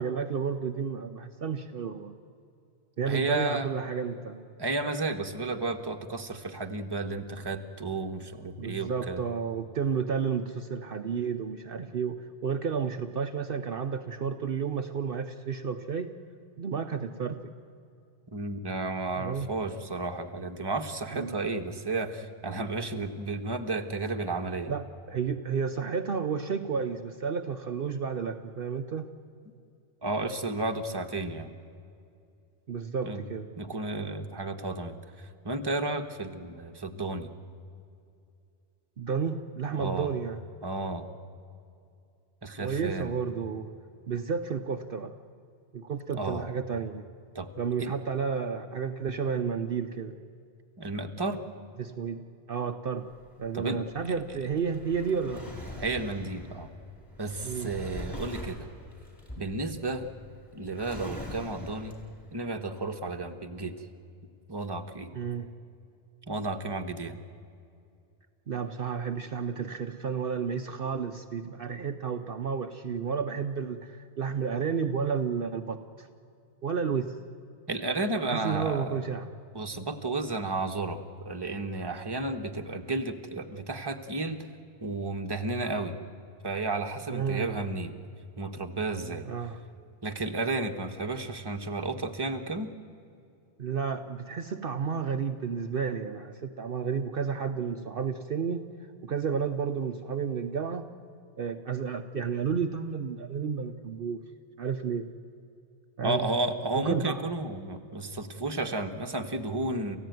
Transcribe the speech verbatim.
هي الاكله برضه دي ما- بحسها مش حلوه برضه. هي هي بتضيع كل حاجه انت. هي مزاج، بس بيقول لك بقى بتقعد تكسر في الحديد بقى اللي انت خدته ومش عارف ايه بالظبط والكلام. اه، وبتم بتقلل امتصاص الحديد ومش عارف ايه. وغير كده لو ما شربتهاش مثلا، كان عندك مشوار طول اليوم مسحول ما عرفتش تشرب شاي، دماغك هتتفرتك. مم، لا ما فاهم. اعرفهاش بصراحة الحاجات دي، ما اعرفش لا صحتها ايه، بس هي انا ماشي ب- بمبدأ التجارب العملية. لا، هي هي صحتها، هو الشاي كويس بس قالك ما تخلوش بعد الاكل، فاهم انت. اه افصل بعده بساعتين يعني. بالظبط كده. نكون الحاجة اتهضمت. طب انت ايه رأيك في ال- في الضاني؟ ضاني، لحمه اه. الضاني يعني. اه. كويسه الخرفان. برضه، بالذات في الكفته بقى. الكفته بتبقى اه. حاجه تانية. طب لما إيه؟ بيتحط عليها حاجات كده شبه المنديل كده. المقطر. اسمه ايه؟ اه الطرب. ده طب انا انت، مش عارف هي بت- هي هي دي ولا لا. هي المنديل اه. بس مم. آه، قول لي كده، بالنسبة اللي بقى لو الحكاية مع الضاني، نبعد الخروف على جنب، الجدي وضعك ايه؟ مم. وضعك ايه مع الجديان؟ لا بصراحة ما بحبش لحمة الخرفان ولا المعيز خالص، بتبقى ريحتها وطعمها وحشين. ولا بحب ال- لحم الأرانب ولا ال- البط ولا الوز. الأرانب حاسس إن أنا ما باكلش أنا، لحم. بص بط وز أنا هعذرك، لأن أحيانا بتبقى الجلد بت- بتاعها تقيل ومدهننة قوي، فهي على حسب أنت مم. جايبها منين ومتربية ازاي. اه. لكن الأرانب ما بتحبهاش عشان شبه القطط يعني وكده. لا بتحس طعمها غريب بالنسبة لي، أنا حسيت طعمها غريب، وكذا حد من صحابي في سني وكذا بنات برضو من صحابي من الجامعة آه، أز- يعني قالوا لي طعم الأرانب ما بيحبوش، مش عارف ليه. اه فاهم. هو هو ممكن ممكن طعم. يكونوا ما استلطفوش عشان مثلا في دهون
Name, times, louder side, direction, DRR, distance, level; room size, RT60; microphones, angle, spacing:
voice 1, 0.0-2.1 3.0-4.5 8.6-12.2 12.4-16.1 16.6-17.4 19.2-19.5 21.1-21.4 24.7-29.1 32.7-33.5 39.0-40.4 42.6-43.7 44.1-45.1 45.7-47.1 47.6-50.2 51.8-52.2 52.5-53.1 53.4-55.4 57.4-57.7 65.1-65.5 68.5-76.1 76.6-77.1 78.3-79.3 87.1-87.5 89.2-89.6 93.6-98.6 99.0-100.9 101.4-104.2 104.6-105.1 106.0-106.3 106.7-107.2, right 6 dB, 55° right, 6 dB, 0.9 m, -31 dB
voice 2, 3.1-3.8 4.6-9.2 18.3-24.7 30.0-31.5 33.0-33.2 33.6-37.3 39.7-40.1 40.6-41.1 42.4-43.2 46.1-46.5 47.3-47.5 47.8-47.9 50.8-51.4 53.5-53.8 54.1-54.2 55.8-56.7 57.2-58.7 59.4-60.1 60.5-62.0 62.3-63.7 64.5-65.1 66.3-67.2 77.7-79.0 79.5-84.4 84.8-86.0 86.4-88.0 88.4-89.3 90.0-92.7 106.0-110.0, right 2 dB, 20° right, 5 dB, 1.2 m, -32 dB
Drawer open or close, 53.0-62.3, equal, 15° left, 4.6 m, -43 dB
28.0 x 15.5 x 9.3 m, 2.5 s
omnidirectional pair, 1.2 m